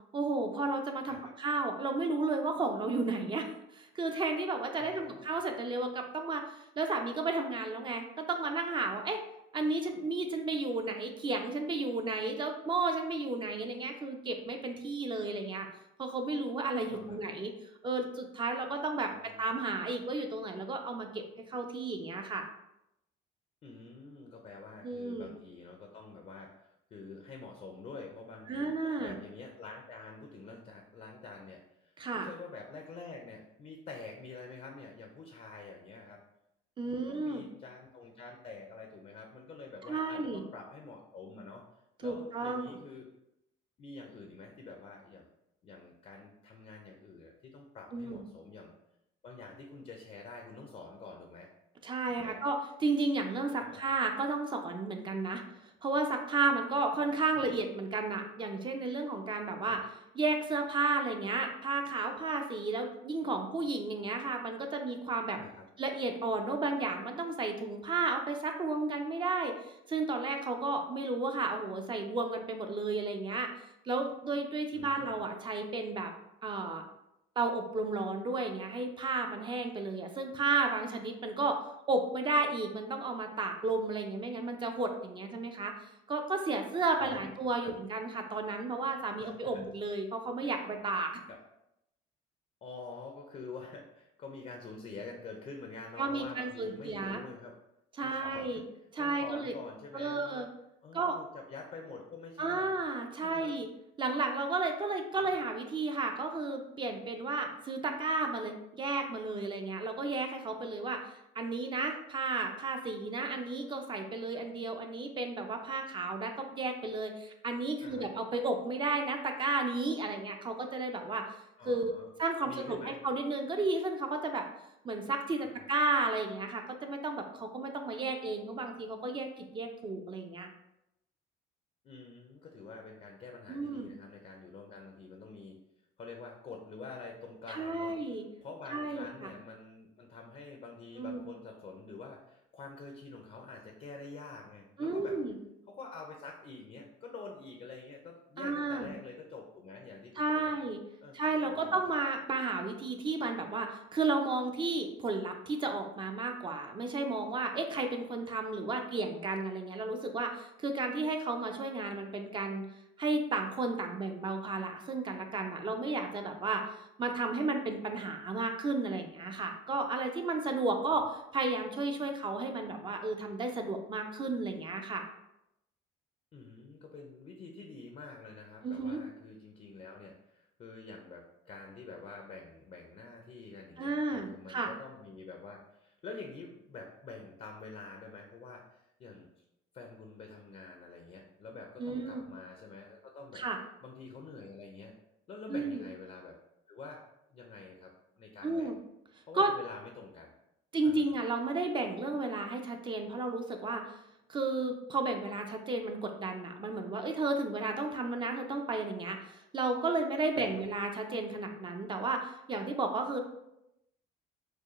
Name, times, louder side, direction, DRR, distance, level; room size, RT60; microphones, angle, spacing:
voice 1, 0.1-3.5 3.7-6.4 6.8-9.2 9.5-15.7 16.0-17.5 17.8-22.5 24.8-25.3 28.5-29.1 32.0-32.3 36.8-37.4 39.9-40.4 42.0-42.8 47.9-48.2 51.8-55.4 55.8-59.9 60.1-65.4 65.8-69.6 69.9-73.5 73.8-76.1 76.4-76.8 77.4-81.6 81.9-85.7 86.1-91.1 96.0-97.2 98.0-98.6 98.9-99.6 99.9-100.5 100.9-101.2 102.4-103.7 104.0-111.0 111.4-121.3 121.7-124.4 124.8-130.5 133.5-133.9 137.5-138.3 138.7-139.3 141.0-141.2 144.8-145.4 148.4-148.9 150.2-150.8 151.1-162.6 163.0-166.7 167.0-175.0 178.6-179.0 183.8-184.7 191.8-192.2 193.3-193.6 195.5-195.8 198.4-198.8 199.3-199.5 200.7-203.9 204.3-213.2, right 3 dB, 30° right, 5 dB, 0.5 m, -33 dB
voice 2, 4.8-5.3 16.9-17.2 19.1-19.4 23.6-28.7 29.0-36.2 36.8-41.7 42.0-43.1 43.8-45.3 45.6-48.7 49.2-51.5 52.1-52.4 53.6-53.9 57.3-57.5 59.7-59.8 65.3-65.6 74.7-75.1 87.0-87.7 89.2-89.7 91.3-91.4 92.6-97.6 98.0-98.6 99.0-100.5 100.8-102.7 103.2-103.5 105.2-105.3 117.8-118.1 121.6-122.1 122.5-123.0 125.4-125.7 131.8-135.6 136.0-145.2 145.7-150.6 151.0-151.8 170.9-171.0 176.3-189.4 189.7-193.4 193.8-195.0 195.3-196.4 196.7-197.0 197.3-198.7 199.2-200.3 200.8-201.1 210.3-210.6, left 4 dB, 40° left, 2 dB, 0.5 m, -47 dB
4.6 x 2.2 x 3.0 m, 0.84 s
cardioid pair, 110°, 17 cm